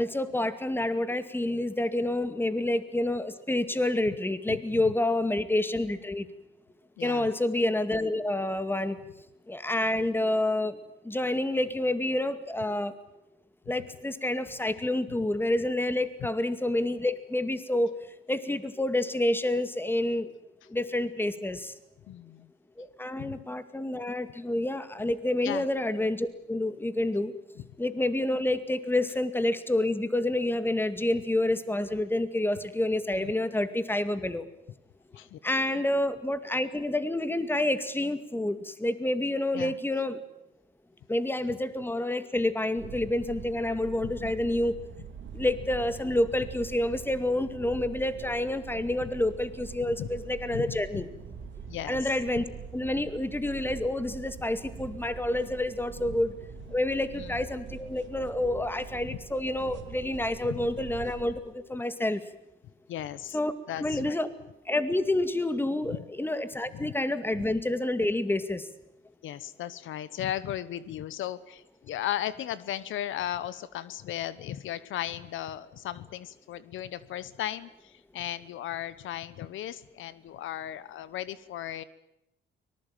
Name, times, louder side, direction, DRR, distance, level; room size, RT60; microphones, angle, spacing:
voice 1, 0.0-6.3 7.0-9.0 9.5-10.8 11.0-12.9 13.7-17.9 18.3-20.3 20.7-21.7 22.8-27.3 27.8-34.5 35.4-40.2 41.1-44.7 45.3-51.1 51.9-52.4 52.7-56.3 56.7-62.2 63.3-64.3 64.7-68.7, left 1 dB, 10° left, 11 dB, 2.2 m, -28 dB
voice 2, 7.0-7.3 22.1-22.5 23.2-23.4 25.4-25.7 33.2-33.3 35.1-35.4 39.5-39.7 44.2-44.3 49.9-50.1 50.5-51.0 51.7-52.1 57.1-57.4 59.1-59.2 60.5-60.7 62.9-63.4 63.7-64.2 65.9-66.0 66.8-66.9 69.2-81.8, left 12 dB, 80° left, 17 dB, 1.0 m, -36 dB
sound 1, 42.8-61.3, right 6 dB, 65° right, 3.2 m, -44 dB
24.5 x 19.5 x 9.2 m, 0.87 s
cardioid pair, 90°, 20 cm